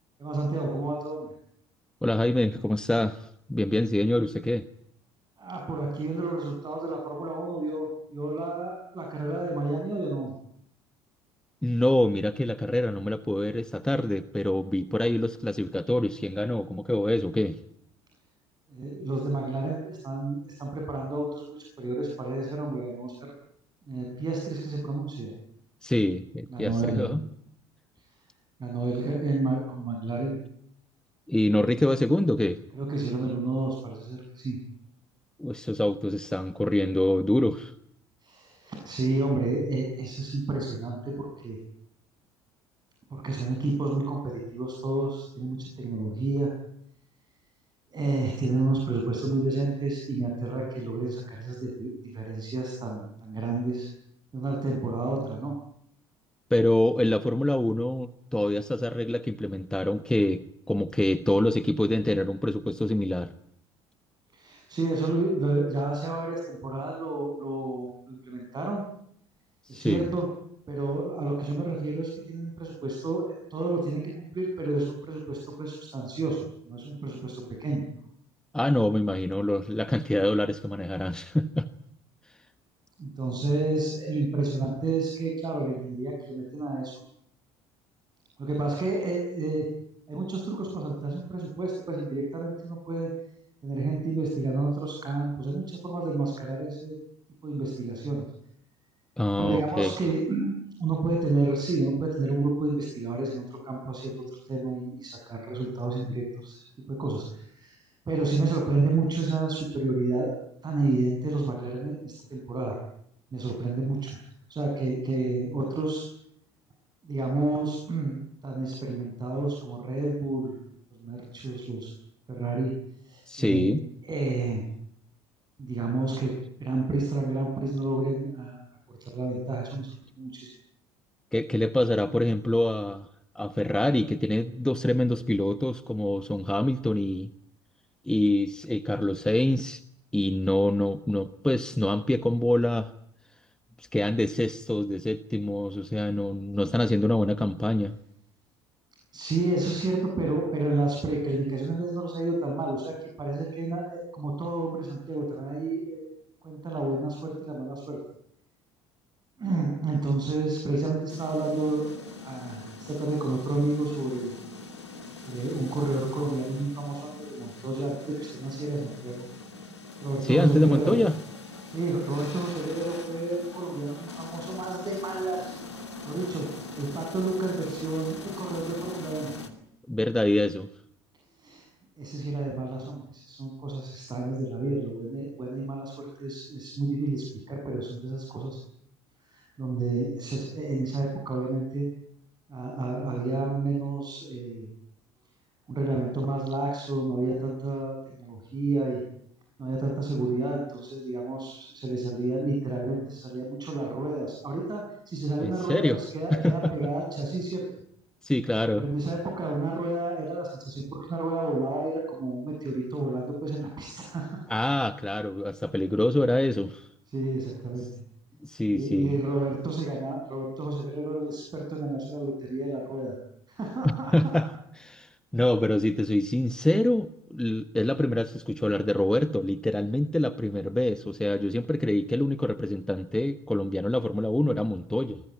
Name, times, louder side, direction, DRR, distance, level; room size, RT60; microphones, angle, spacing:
voice 1, 0.2-1.3 5.4-10.3 18.7-23.3 23.9-25.3 26.5-27.1 28.6-30.4 32.7-34.6 38.2-41.6 43.1-46.5 47.9-53.9 54.3-55.5 64.3-68.8 69.7-70.3 70.7-76.4 76.7-77.8 83.0-86.9 88.4-89.7 90.1-93.1 93.6-96.9 97.4-98.2 99.4-100.5 100.8-110.3 110.6-112.8 113.3-114.2 114.5-116.1 117.0-118.2 118.4-120.5 121.0-121.9 122.3-122.7 123.1-123.7 124.1-124.6 125.6-126.3 126.6-128.6 129.0-130.5 149.1-156.0 156.4-158.0 159.4-164.3 165.3-169.3 170.0-171.0 171.7-175.6 176.0-179.3 181.4-181.7 182.0-188.6 189.3-191.9 192.5-194.7 195.7-199.0 199.6-207.6 208.8-214.4 217.1-217.9 218.7-223.1 223.5-224.1, right 2 dB, 30° right, 1 dB, 7.4 m, -30 dB
voice 2, 2.0-4.7 11.6-17.6 25.8-27.3 31.3-32.6 35.4-37.7 56.5-63.3 69.6-70.1 78.5-81.7 99.2-99.9 123.3-123.9 131.3-133.1 133.3-137.3 138.0-139.8 140.1-142.9 143.8-147.9 170.2-171.2 179.9-180.7 205.4-206.0 206.3-206.8 208.2-208.8 214.5-216.9 218.4-219.2 223.8-235.2, left 1 dB, 5° left, 12 dB, 1.2 m, -26 dB
sound 1, 161.1-179.5, left 3 dB, 85° left, 2.7 m, -42 dB
28.0 x 20.5 x 9.4 m, 0.70 s
figure-of-eight pair, 60°, 14 cm